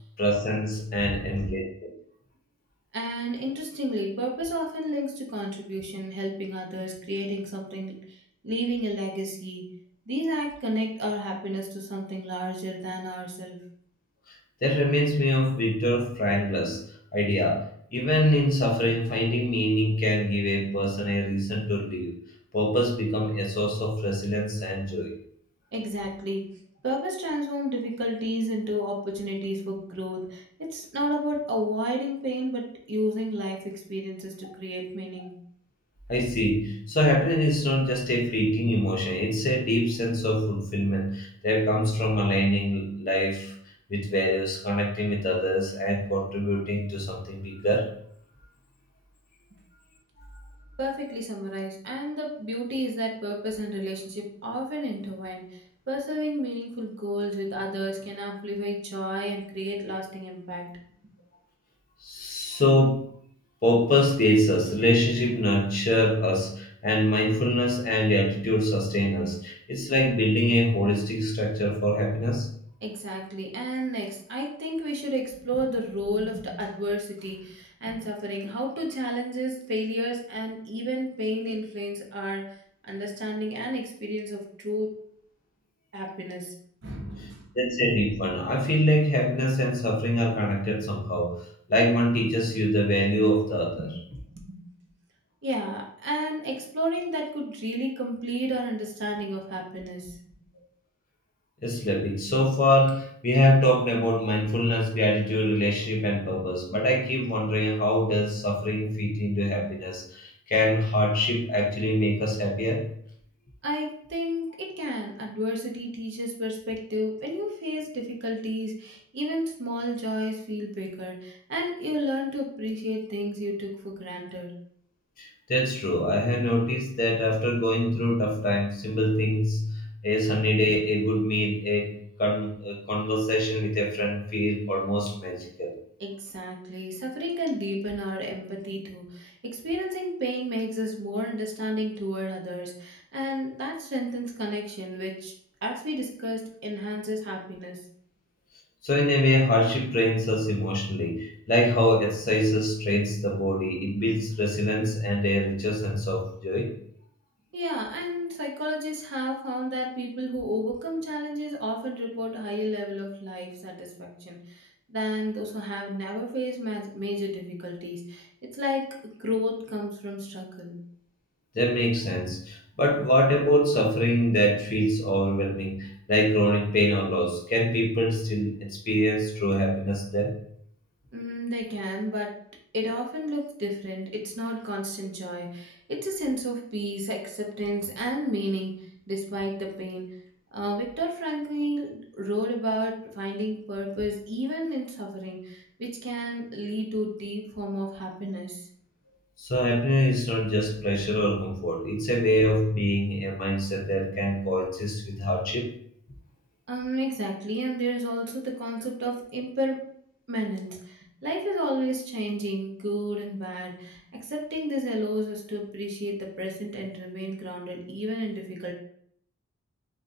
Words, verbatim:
presence, and engagement. And interestingly, purpose often links to contribution, helping others, creating something, leaving a legacy. These acts connect our happiness to something larger than ourselves. That reminds me of Viktor Frankl's idea. Even in suffering, finding meaning can give a person a reason to live. Purpose becomes a source of resilience and joy. Exactly. Purpose transforms difficulties into opportunities for growth. It's not about avoiding pain, but using life experiences to create meaning. I see. So happiness is not just a fleeting emotion, it's a deep sense of fulfillment that comes from aligning life with values, connecting with others, and contributing to something bigger. Perfectly summarized. And the beauty is that purpose and relationship often intertwine. Pursuing meaningful goals with others can amplify joy and create lasting impact. So, purpose guides us, relationship nurture us, and mindfulness and gratitude sustain us. It's like building a holistic structure for happiness. Exactly. And next, I think we should explore the role of the adversity and suffering, how to challenges, failures, and even pain influence our understanding and experience of true happiness. That's a deep one. I feel like happiness and suffering are connected somehow, like one teaches you the value of the other. Yeah, and exploring that could really complete our understanding of happiness. Yes, Lepik. So far, we have talked about mindfulness, gratitude, relationship, and purpose. But I keep wondering, how does suffering fit into happiness? Can hardship actually make us happier? I think it can. Adversity teaches perspective. When you face difficulties, even small joys feel bigger, and you learn to appreciate things you took for granted. That's true. I have noticed that after going through tough times, simple things, a sunny day, a good meal, a, con- a conversation with a friend feel almost magical. Exactly. Suffering can deepen our empathy too. Experiencing pain makes us more understanding toward others, and that strengthens connection, which, as we discussed, enhances happiness. So, in a way, hardship trains us emotionally. Like how exercises trains the body, it builds resilience and a richer sense of joy. Yeah, and psychologists have found that people who overcome challenges often report a higher level of life satisfaction than those who have never faced ma- major difficulties. It's like growth comes from struggle. That makes sense. But what about suffering that feels overwhelming, like chronic pain or loss? Can people still experience true happiness then? Mm, they can, but it often looks different. It's not constant joy. It's a sense of peace, acceptance, and meaning despite the pain. Uh, Viktor Frankl wrote about finding purpose even in suffering, which can lead to deep form of happiness. So, happiness is not just pleasure or comfort, it's a way of being, a mindset that can coexist with hardship. Um, exactly, and there's also the concept of impermanence. Life is always changing, good and bad. Accepting this allows us to appreciate the present and remain grounded even in difficult.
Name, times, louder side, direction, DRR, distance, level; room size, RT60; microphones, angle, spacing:
voice 1, 0.2-1.9 14.6-16.8 17.1-17.6 17.9-22.1 22.5-25.1 36.1-43.5 43.9-47.9 62.0-63.0 63.6-72.5 87.2-91.3 91.7-93.9 101.6-112.9 125.2-135.7 143.3-143.4 148.8-156.7 171.5-180.3 199.4-205.7, equal, 40° left, 0 dB, 0.6 m, -24 dB
voice 2, 2.9-9.7 10.1-13.6 25.7-26.6 26.8-35.4 50.8-60.8 72.8-82.6 82.9-85.1 85.9-87.5 93.8-93.9 94.3-94.6 95.4-100.2 113.6-124.6 136.0-145.3 145.6-147.8 157.5-170.8 181.1-182.4 182.7-190.2 190.5-198.7 206.7-209.9 210.3-218.7, equal, 50° right, 1 dB, 0.6 m, -31 dB
2.6 x 2.2 x 3.6 m, 0.62 s
head